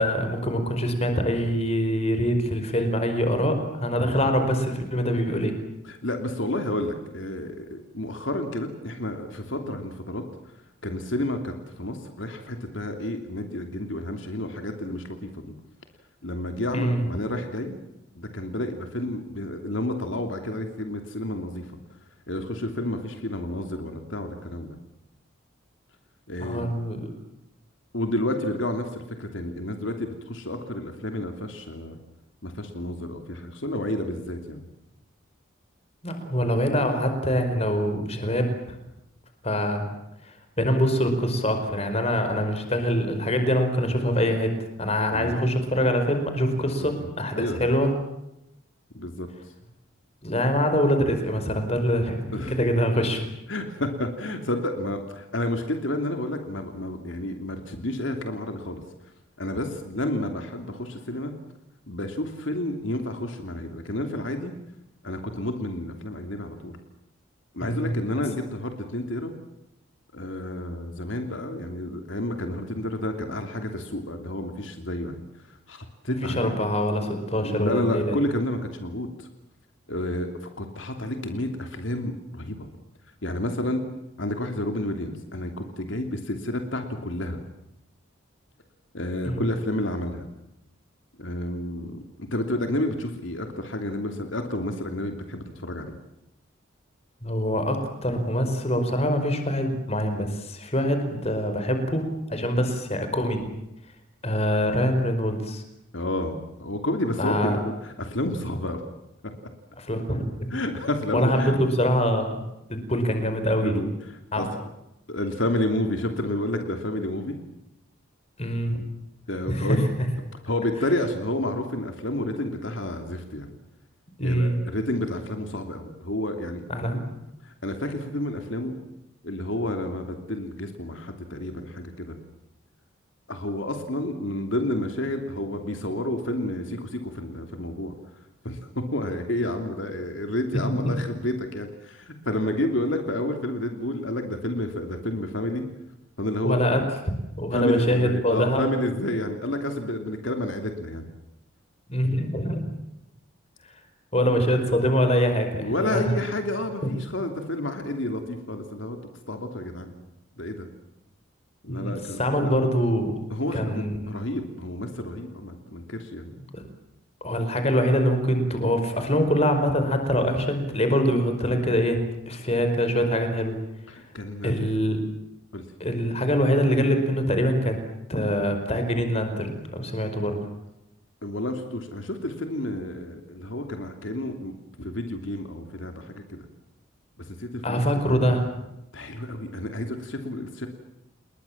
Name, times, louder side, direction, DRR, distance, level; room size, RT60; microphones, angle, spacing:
voice 1, 0.0-5.5 16.7-17.0 26.4-27.1 36.0-38.5 39.4-39.9 40.2-47.9 50.2-53.3 67.6-67.9 76.2-78.2 89.2-89.5 97.2-103.5 104.2-105.6 107.2-107.6 109.8-110.5 111.1-112.4 112.7-113.8 114.3-114.4 118.4-118.8 119.5-120.1 124.2-124.6 126.7-127.1 140.5-140.7 146.4-146.8 147.4-148.7 151.9-152.6 154.1-156.1 156.8-156.9 161.7-163.2 163.5-164.1 166.4-166.6 167.2-172.0 172.3-173.6 174.4-175.0 175.8-177.8 178.1-180.4 187.6-188.5, equal, 30° left, 7 dB, 5.0 m, -24 dB
voice 2, 5.8-10.2 10.8-15.5 16.2-17.8 18.1-21.7 22.3-24.8 26.3-26.7 27.9-32.0 32.4-34.6 45.1-45.4 46.5-47.1 47.3-47.6 48.9-49.3 52.3-52.5 53.5-58.8 59.4-61.3 61.9-64.5 65.0-66.7 67.5-69.3 70.1-75.2 75.7-76.5 77.4-79.3 79.9-82.7 83.2-83.8 84.2-87.4 88.9-90.2 91.2-96.0 105.9-108.8 110.5-111.6 113.6-113.9 114.4-114.5 115.1-117.4 119.3-119.9 120.5-123.5 124.2-126.6 126.9-127.0 127.4-128.8 129.2-132.1 133.3-137.9 138.4-145.6 146.2-146.6 147.5-151.1 155.6-159.0 159.3-159.9 160.4-160.7 161.6-162.5 163.3-166.3 173.9-174.7 175.5-175.6 181.2-186.4 187.2-187.8 188.1-188.2 188.9-190.7, left 1 dB, 70° left, 5 dB, 3.0 m, -30 dB
30.0 x 21.0 x 7.3 m, 0.86 s
head